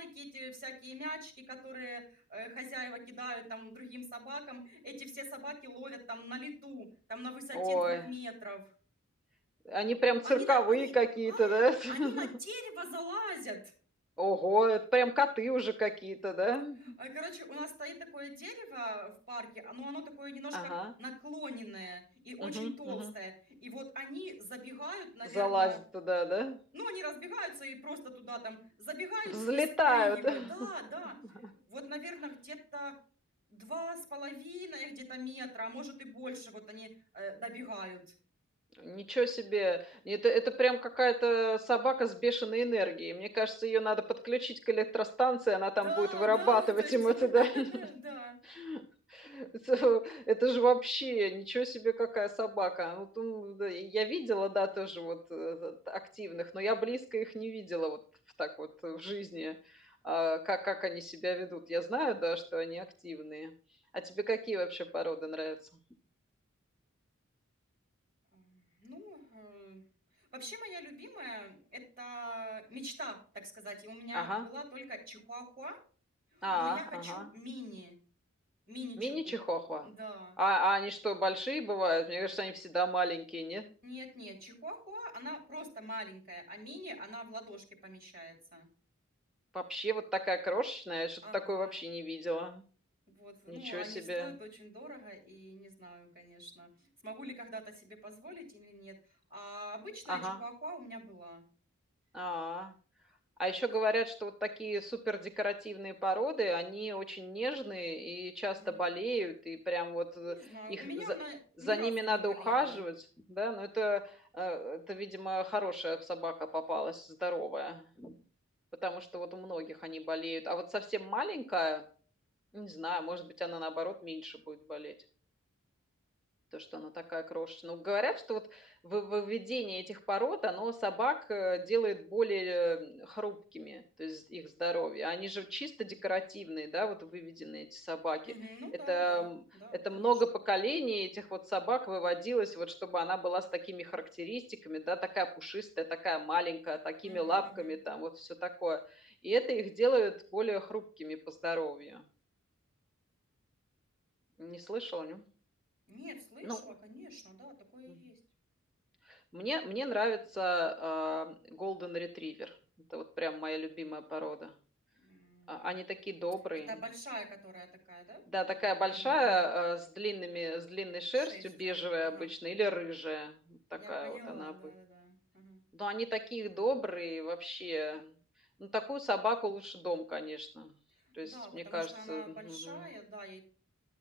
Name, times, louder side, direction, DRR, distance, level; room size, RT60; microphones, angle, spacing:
voice 1, 0.0-8.7 10.2-10.9 11.3-13.7 16.8-20.7 21.0-25.8 26.7-32.9 33.5-36.9 37.1-38.1 45.8-48.4 68.3-69.8 70.2-75.8 76.3-78.0 78.7-80.4 83.8-88.7 91.2-91.7 93.1-99.0 99.3-101.4 108.6-108.9 110.3-112.8 138.2-139.3 139.6-140.1 147.0-147.7 155.9-158.1 165.0-165.7 166.7-169.4 171.1-172.3 173.7-175.6 181.2-183.4, equal, 45° right, 3 dB, 2.7 m, -44 dB
voice 2, 7.5-8.0 9.7-12.3 14.2-16.8 20.5-20.9 22.4-22.7 25.3-26.6 29.3-30.5 38.8-47.7 48.5-58.0 58.4-63.5 63.9-65.6 74.1-74.4 76.4-77.2 79.0-79.9 80.4-83.6 89.5-92.6 93.5-94.3 100.1-100.4 102.1-102.7 103.4-111.2 111.7-118.1 118.8-121.8 122.5-124.9 126.5-138.3 138.9-139.4 139.7-152.0 154.4-155.2 156.4-156.6 157.9-158.0 159.1-162.5 162.9-164.5 165.5-166.7 168.3-173.3 173.7-174.5 175.8-178.1 178.7-180.7 181.1-182.8, right 1 dB, 5° right, 4 dB, 0.5 m, -33 dB
11.5 x 8.1 x 2.2 m, 0.40 s
head